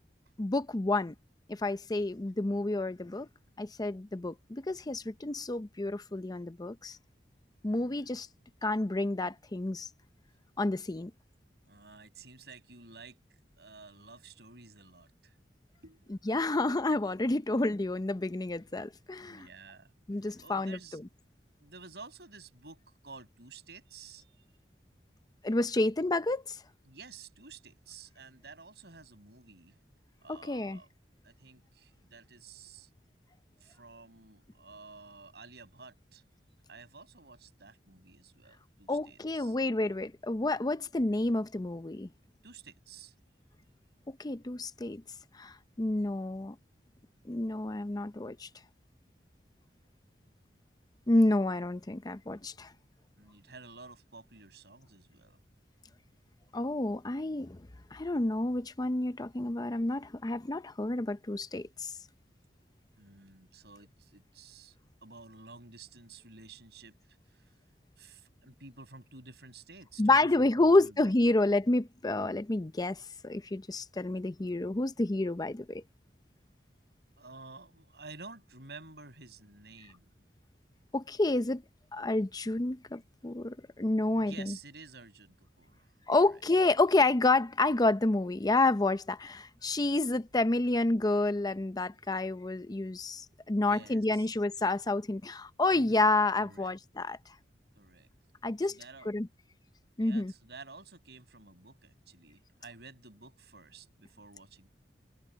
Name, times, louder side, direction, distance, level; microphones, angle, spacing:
voice 1, 0.4-1.1 1.5-3.3 3.6-7.0 7.6-8.3 8.6-9.9 10.6-11.1 16.3-19.5 20.1-21.0 25.4-26.6 30.3-30.8 38.9-42.1 44.1-45.0 45.3-46.6 47.3-48.5 51.1-52.7 56.5-57.6 57.9-61.9 70.0-75.8 80.9-81.6 81.9-84.6 86.1-97.2 98.4-98.8 99.1-99.3 100.0-100.3, left 2 dB, 25° left, 0.6 m, -29 dB
voice 2, 7.6-8.1 11.7-13.2 13.6-15.4 15.8-16.3 19.2-19.9 20.2-21.0 21.6-24.4 25.5-25.6 26.9-29.8 30.2-30.9 31.2-32.9 33.6-36.2 36.7-39.6 42.4-43.2 53.2-55.4 63.0-64.8 65.0-67.0 67.3-67.5 68.0-71.3 77.2-80.1 84.1-86.4 93.5-94.3 95.7-96.1 96.4-96.7 97.8-98.1 98.6-99.1 100.0-104.7, right 4 dB, 70° right, 6.8 m, -52 dB
head